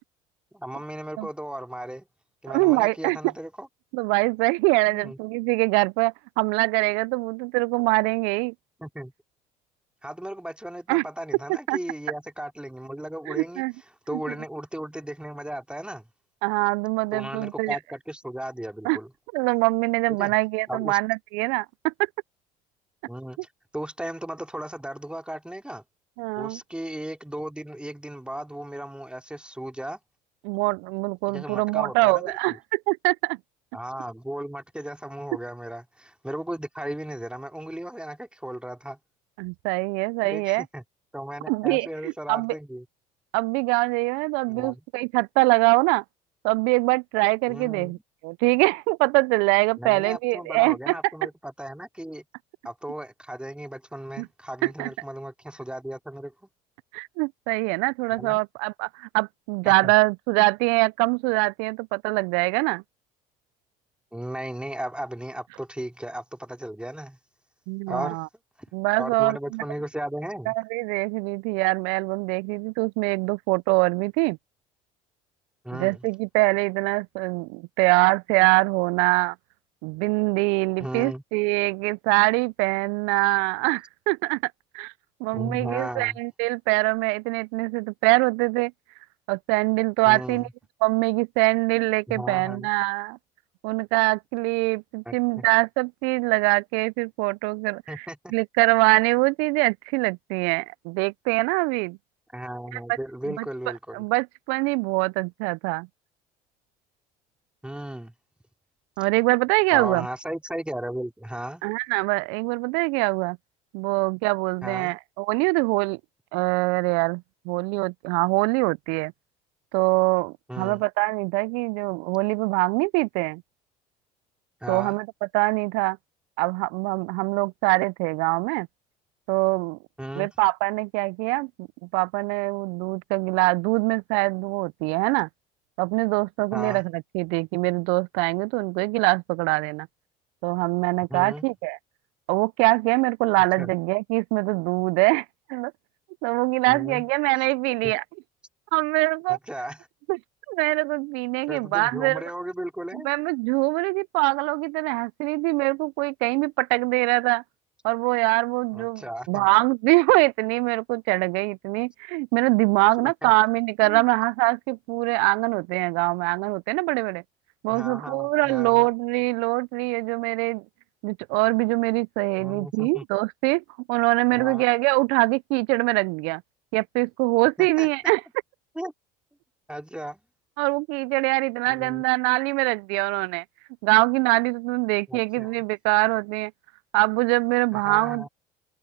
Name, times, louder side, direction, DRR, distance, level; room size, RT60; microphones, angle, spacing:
voice 1, 0.5-2.1 2.4-3.7 4.9-5.2 8.8-9.1 10.0-13.6 14.1-16.1 17.1-19.1 20.2-20.3 20.7-21.0 23.1-25.8 26.4-30.0 31.3-32.6 33.7-39.0 40.2-40.8 41.1-42.8 44.5-44.8 47.5-48.0 49.8-52.2 52.6-56.5 58.1-58.4 59.7-59.9 64.1-67.2 67.9-68.2 68.6-68.7 69.0-70.5 75.6-76.1 80.8-81.2 85.3-86.2 90.0-90.5 92.1-92.7 95.1-95.5 97.9-98.3 102.3-104.1 107.6-108.1 109.7-111.6 114.6-114.9 120.5-120.8 124.6-125.0 130.0-130.3 136.5-136.8 141.1-141.5 143.6-143.7 146.7-147.1 147.8-147.9 149.3-149.8 151.5-153.1 158.7-159.5 163.0-163.3 163.8-164.1 167.7-168.9 172.4-173.0 174.3-174.6 177.6-177.9 178.8-178.9 179.7-180.2 181.7-182.0 185.1-185.5 187.7-188.3, right 1 dB, 5° right, 4.0 m, -35 dB
voice 2, 2.5-3.2 3.9-8.5 10.9-11.0 11.7-11.8 13.3-13.7 14.1-14.2 16.4-17.8 18.8-19.0 19.3-21.9 26.2-26.6 30.4-33.4 39.4-40.6 41.5-42.5 43.3-46.0 46.4-48.0 48.2-51.0 54.2-54.3 54.6-54.9 56.9-62.8 67.7-68.3 68.7-69.6 70.5-74.4 75.7-79.3 79.8-84.9 85.2-88.7 89.3-90.5 90.8-93.2 93.6-98.1 98.3-102.0 102.7-103.0 103.4-103.5 103.9-105.9 109.0-110.1 111.6-113.4 113.7-116.0 116.3-119.1 119.7-123.4 124.7-125.1 125.3-126.0 126.4-128.7 129.3-129.8 130.2-131.7 131.9-135.3 135.8-139.9 140.4-141.8 142.3-145.7 146.2-148.0 148.7-149.4 150.1-150.2 150.5-152.2 153.0-157.4 157.8-159.0 159.3-167.2 167.6-170.6 171.0-176.4 176.7-178.2 180.6-183.4 183.8-186.5 186.9-188.3, right 29 dB, 70° right, 0.5 m, -23 dB
open air
hypercardioid pair, 65°, 21 cm